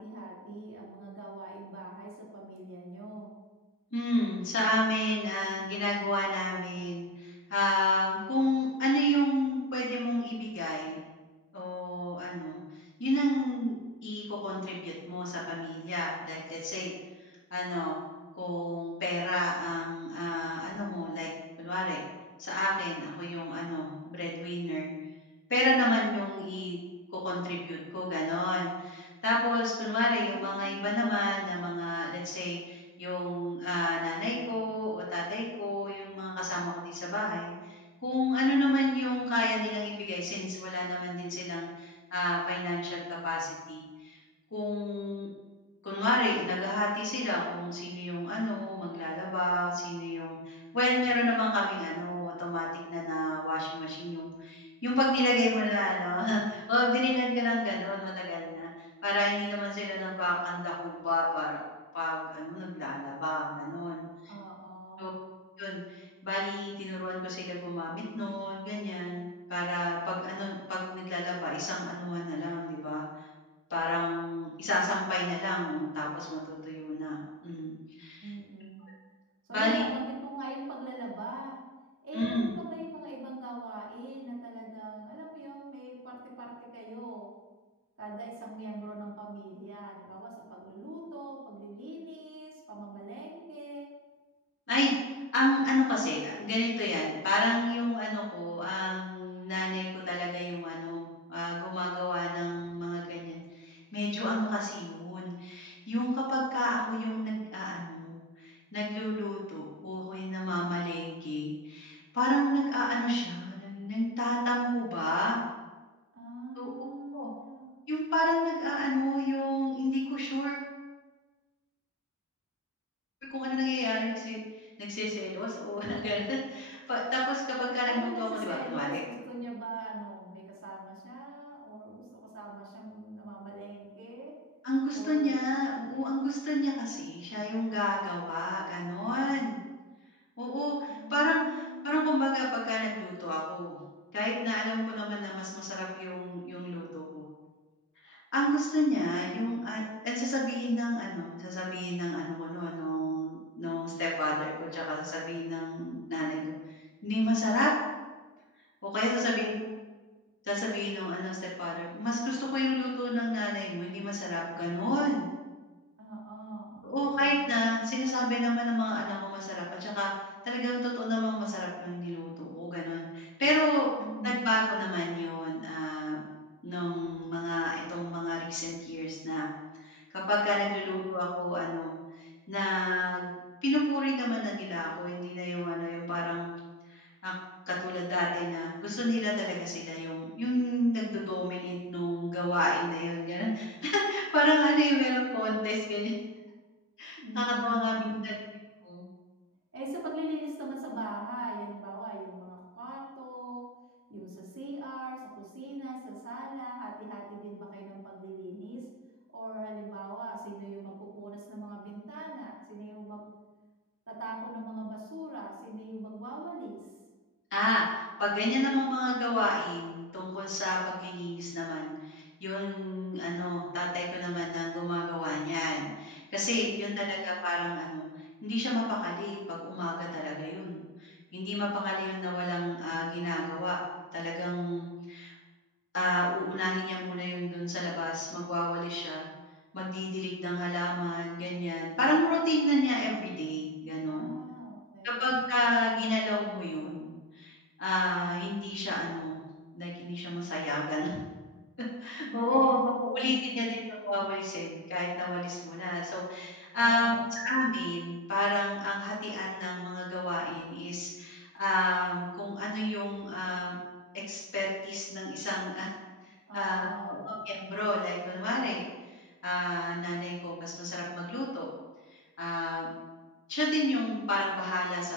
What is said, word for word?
hati ang mga gawaing bahay sa pamilya nyo? Hmm, sa amin ang ginagawa namin, um, kung ano yung puwede mong ibigay o ano, yun ang iko-contribute mo sa pamilya. Like let's say ano, kung pera ang, ah, ano mo like kunwari sa akin ako yung ano, breadwinner, pera naman yung iko-contribute ko gano'n. Tapos kunwari yung mga iba naman na mga let's say yung, ah, nanay ko o tatay ko, yung mga kasama ko din sa bahay, kung ano naman yung kaya nilang ibigay since wala naman din silang, ah, financial capacity, kung kunwari naghahati sila kung sino yung ano, maglalaba, sino yung well, meron naman kaming ano, automatic na na washing machine yung yung 'pag nilagay mo na ano, oo, binilhan ko ng gano'n matagal na. Para hindi naman sila nagkakanda-kuba para 'pag ano, naglalaba, gano'n. So, Oo. yun, bale tinuruan ko sila gumamit nun, ganyan. Para 'pag ano, 'pag naglalaba isang anuhan na lang, 'di ba? Parang isasampay na lang, oh, tapos matutuyo na. Hmm, Mm. So yan, bale nabanggit mo nga yung paglalaba. Eh, meron hmm. pa ba yung mga ibang gawain na talagang alam mo yun, may parte-parte kayo, kada isang miyembro ng pamilya? Halimbawa sa pagluluto, paglilinis, pamamalengke? Ay, ang ano kasi, ah, ganito 'yan, parang yung ano ko, ang nanay ko talaga yung ano, ah, gumagawa ng mga ganyan. Medyo ano kasi yun, yung kapagka ako yung nag-aano, nagluluto o ako'y namamalengke, parang nag-aano siya, nag nagtatampo ba. Oo, Ah, yung parang nag-aano, yung hindi ko sure kung ano nangyayari kasi nagseselos o gano'n. Pa tapos kapagka bakit nagluto ako 'di ba nagseselos? kunwari Gusto niya ba ano, may kasama siya or gusto kasama siyang namamalengke ang gusto or niya, oo, ang gusto niya kasi siya yung gagawa, gano'n. Oo, parang hmm, parang kumbaga pagka nagluto ako, kahit na alam ko naman na mas masarap yung yung luto ko, ang gusto niya yung at ang sasabihin ng ano, sasabihin ng ano ko nun nung nung stepfather ko tsaka sasabihin ng nanay ko, "Hindi masarap." O kaya sasabihin sasabihin nung ano stepfather ko, "Mas gusto ko yung luto ng nanay mo, hindi masarap." Gano'n. oo, Oo, kahit mm. na sinasabi naman ng mga anak ko masarap at saka talagang totoo namang masarap yung niluto ko, gano'n. Pero Mm. nagbago naman yun, ah, nung mga itong mga recent years na kapagka nagluluto ako ano, nag pinupuri naman na nila ako, hindi na yung ano, yung parang, ah, katulad dati na gusto nila talaga sila yung yung nagdo-dominate nung gawain na yun, gano'n. Parang ano, eh, merong contest, ganyan. Nakakatawa nga Mm. minsan, eh, oo. Eh, sa paglilinis naman sa bahay, halimbawa yung mga kwarto, yung sa C R, sa kusina, sa sala, hati-hati din ba kayo ng paglilinis? Or halimbawa, sino yung magpupunas ng mga bintana, sino yung magtatapon ng mga basura, sino yung magwawalis? Ah, 'pag ganyan namang mga gawain tungkol sa paglilinis naman, yung ano, tatay ko naman ang gumagawa niyan. Kasi yun Hmm, talaga parang ano, hindi siya mapakali 'pag umaga talaga yun. Hindi mapakali yun na walang, ah, ginagawa. Talagang, ah, uunahin niya muna yun dun sa labas, magwawalis siya, magdidilig ng halaman, ganyan. Parang routine na niya everyday, gano'n. ah, okey. Kapagka ginalaw mo yun, Ah, hindi siya ano, like hindi siya masaya gano'n. Oo, uulitin niya din siyang wawalisin kahit nawalis mo na. So, um, sa Oo, amin parang ang hatian ng mga gawain is, um, kung ano yung, um, expertise ng isang, ah, oo, oo, miyembro. Like kunwari, ah, nanay ko mas masarap magluto, ah, siya din yung parang bahala sa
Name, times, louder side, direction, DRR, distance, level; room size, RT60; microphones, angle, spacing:
voice 1, 0.0-3.3 25.9-26.3 30.1-31.0 55.5-55.9 64.3-65.1 78.2-78.8 79.5-81.6 82.0-87.3 88.0-93.9 116.1-117.7 127.9-132.0 132.3-134.3 134.9-135.4 140.9-142.1 159.1-159.8 166.0-167.7 174.0-174.4 180.6-181.1 197.2-198.4 199.7-203.6 204.1-208.8 209.3-213.3 214.1-216.8 226.7-227.2 244.1-245.4 252.2-253.9 256.8-257.4 266.5-267.2, right 2 dB, 70° right, -3 dB, 2.8 m, -41 dB
voice 2, 3.9-11.0 11.5-12.6 13.0-13.7 14.0-16.9 17.5-18.0 18.3-21.3 21.6-22.0 22.4-24.9 25.5-26.8 27.2-44.2 44.5-45.3 45.8-61.6 61.9-64.3 65.0-65.1 65.6-69.2 69.5-73.0 73.7-78.3 78.8-78.9 79.5-79.8 82.1-82.5 94.7-94.9 95.3-108.2 108.4-115.4 116.6-116.7 117.1-117.3 117.9-120.7 123.3-124.4 124.8-129.0 134.6-139.6 140.4-143.8 144.1-147.3 148.0-156.4 157.0-157.7 158.8-159.5 160.4-165.3 166.8-173.9 174.2-176.2 176.6-179.5 179.8-180.0 180.3-181.9 182.5-186.5 186.9-187.3 187.7-196.1 197.0-198.3 198.8-199.1 217.5-228.0 228.4-233.8 234.1-235.3 235.9-239.3 239.7-244.3 245.0-249.4 249.7-251.2 252.0-263.8 264.3-265.9 266.5-269.1 269.4-271.7 272.4-272.9 273.5-275.1, left 1 dB, 60° left, -5 dB, 3.5 m, -31 dB
8.5 x 6.6 x 5.9 m, 1.2 s
head